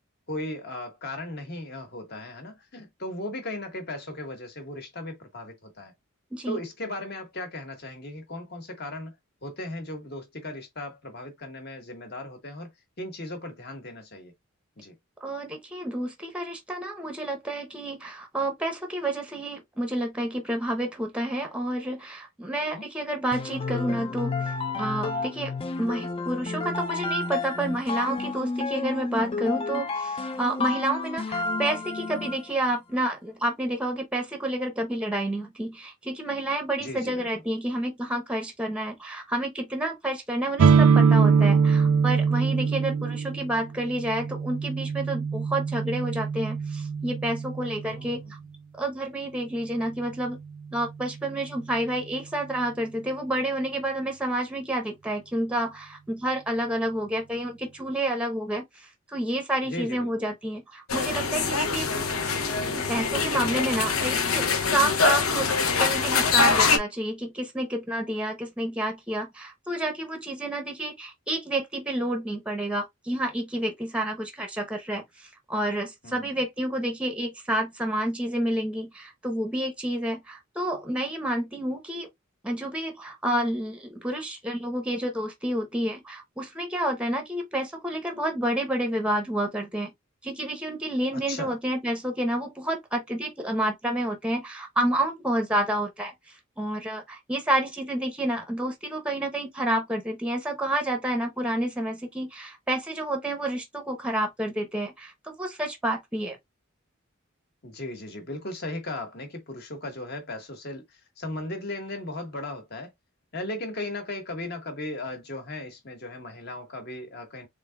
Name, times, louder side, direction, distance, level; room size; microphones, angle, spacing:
voice 1, 0.3-5.9 6.5-9.1 9.4-12.7 13.0-14.3 14.8-14.9 22.7-22.9 36.8-37.4 47.9-48.3 59.6-60.2 76.0-76.4 91.1-91.6 107.6-112.9 113.3-117.5, left 1 dB, 50° left, 1.3 m, -37 dB
voice 2, 15.2-25.5 25.8-48.2 48.8-50.4 50.7-61.9 62.9-82.1 82.4-89.9 90.2-96.1 96.6-106.4, right 1 dB, 5° right, 0.7 m, -29 dB
sound 1, 23.3-32.5, left 3 dB, 25° left, 0.4 m, -31 dB
sound 2, 40.6-48.2, right 6 dB, 80° right, 0.4 m, -23 dB
sound 3, 60.9-66.8, left 5 dB, 85° left, 0.9 m, -24 dB
3.7 x 3.7 x 2.3 m
head